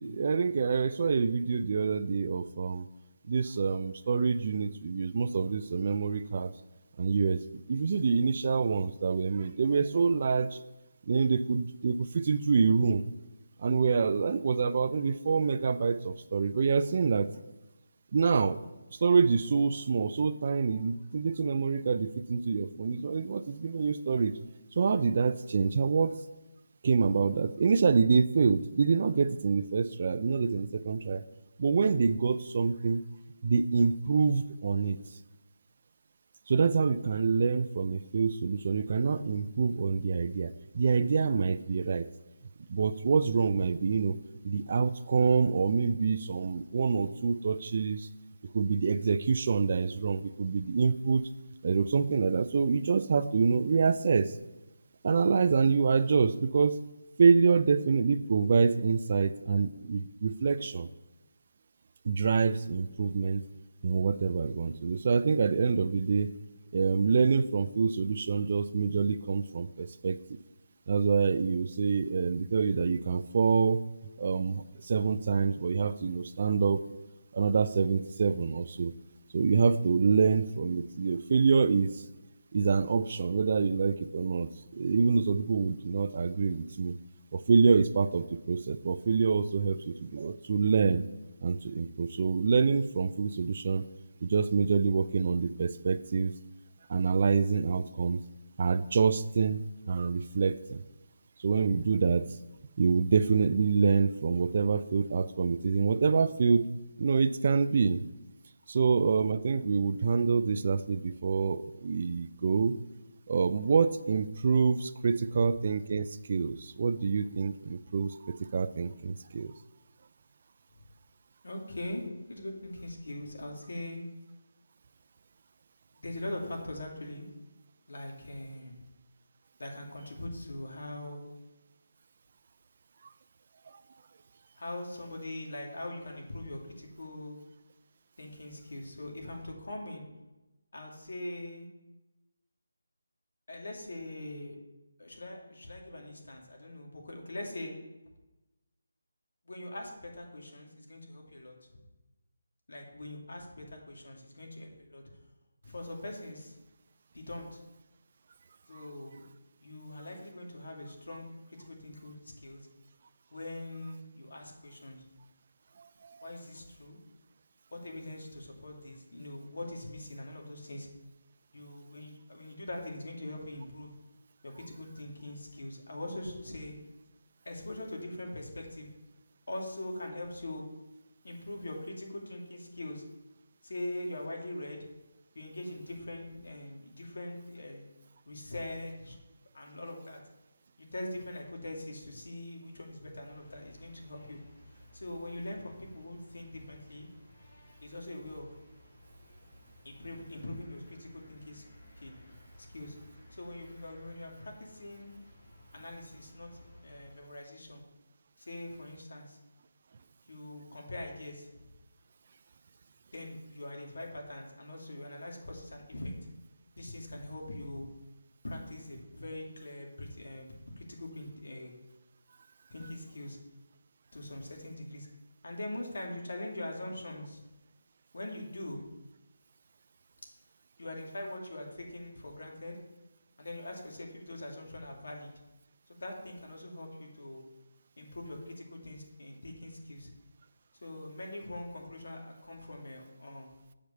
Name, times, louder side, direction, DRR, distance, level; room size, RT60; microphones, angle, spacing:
voice 1, 0.0-2.8 3.3-6.5 7.0-7.4 7.7-10.6 11.1-13.1 13.6-17.3 18.1-18.6 19.0-24.3 24.8-26.1 26.8-31.2 31.6-33.0 33.4-35.0 36.5-42.1 42.7-44.2 44.4-48.1 48.5-51.2 51.6-54.3 55.0-56.8 57.2-60.9 62.0-63.4 63.8-66.3 66.7-70.4 70.9-73.8 74.2-76.8 77.3-78.9 79.3-82.0 82.5-87.0 87.3-91.0 91.4-93.8 94.2-96.3 96.9-98.2 98.6-99.6 99.9-100.8 101.4-102.3 102.8-106.7 107.0-108.0 108.7-112.8 113.3-119.5 166.0-166.1, right 5 dB, 40° right, 13 dB, 0.4 m, -26 dB
voice 2, 121.4-124.0 125.9-127.3 127.9-128.8 129.6-131.3 134.6-137.4 138.2-140.1 140.7-141.7 143.5-144.6 145.0-147.7 149.4-151.8 152.7-155.0 155.6-156.5 157.1-157.6 158.7-159.3 159.6-162.7 163.3-165.0 166.2-167.0 167.7-170.9 171.5-173.9 174.4-176.8 177.4-178.9 179.5-180.7 181.2-183.0 183.6-184.8 185.3-187.9 188.3-189.2 189.5-190.2 190.8-194.4 194.9-197.1 197.8-198.5 199.8-201.6 202.0-202.1 202.7-203.0 203.4-205.1 205.7-206.5 206.8-207.8 208.4-209.4 210.3-211.5 213.1-216.1 216.8-217.9 218.4-220.5 220.8-221.7 222.7-223.4 224.1-225.1 225.4-227.4 228.1-228.8 230.8-232.8 233.4-235.3 235.9-237.5 238.0-240.1 240.8-243.5, left 1 dB, 75° left, 1 dB, 2.5 m, -42 dB
sound 1, 193.3-207.1, equal, 60° left, 3.6 m, -57 dB
7.7 x 5.1 x 7.0 m, 1.0 s
figure-of-eight pair, 170°, 0 cm